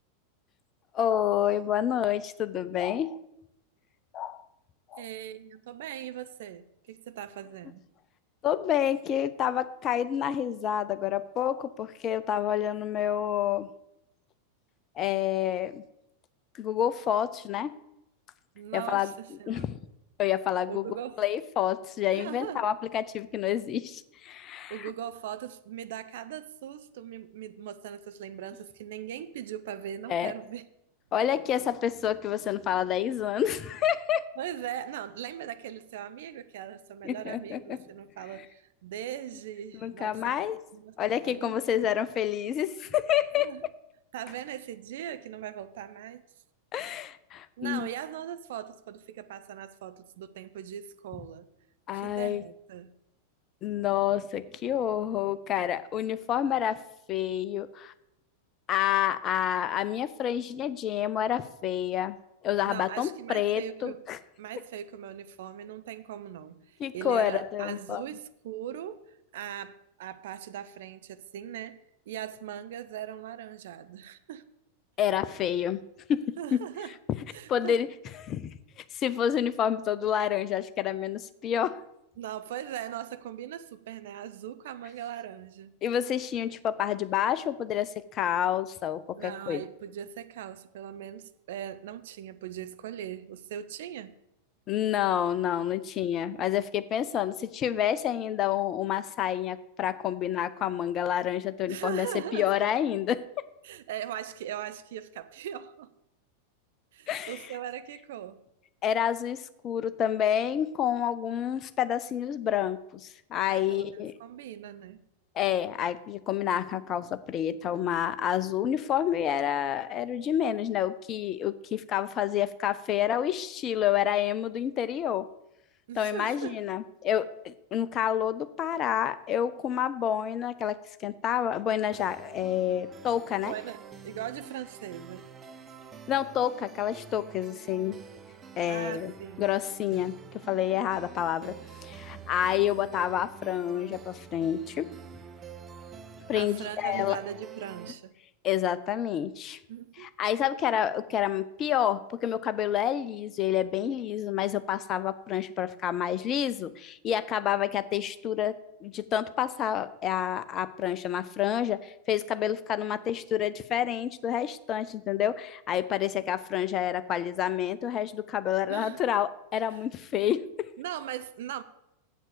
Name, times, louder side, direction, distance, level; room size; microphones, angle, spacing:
voice 1, 0.9-3.2 4.1-4.4 4.9-5.0 8.4-13.7 15.0-15.8 16.6-17.7 18.7-19.1 19.5-19.8 20.2-24.9 30.1-30.3 31.1-34.2 37.0-37.8 39.8-40.6 41.0-43.5 46.7-47.9 51.9-52.4 53.6-56.8 57.1-57.9 58.7-62.2 62.4-64.2 66.8-68.0 75.0-75.8 76.1-76.6 77.5-77.9 78.2-81.8 85.8-89.6 94.7-102.1 102.3-103.2 107.1-107.4 108.8-114.1 115.4-125.3 126.0-133.5 136.1-138.0 138.6-139.1 139.4-141.5 141.8-144.9 146.3-147.2 148.4-149.6 150.0-170.7, left 10 dB, 30° left, 0.6 m, -29 dB
voice 2, 5.0-7.8 18.5-19.7 20.7-21.2 22.1-22.7 24.7-30.6 34.4-40.3 40.7-41.6 43.4-43.6 44.1-46.2 47.6-51.5 51.9-52.9 62.6-64.0 64.4-71.8 72.1-74.5 76.4-76.9 77.3-77.8 82.2-85.8 89.1-94.2 101.7-102.6 103.6-105.9 106.9-108.4 113.5-115.0 125.9-126.6 133.5-135.3 138.6-139.5 146.3-148.2 149.7-150.1 168.7-169.0 169.7-169.8 170.8-171.6, right 10 dB, 55° right, 0.7 m, -40 dB
sound 1, 131.9-147.9, right 7 dB, 20° right, 0.8 m, -47 dB
8.0 x 7.3 x 6.9 m
figure-of-eight pair, 90°, 0 cm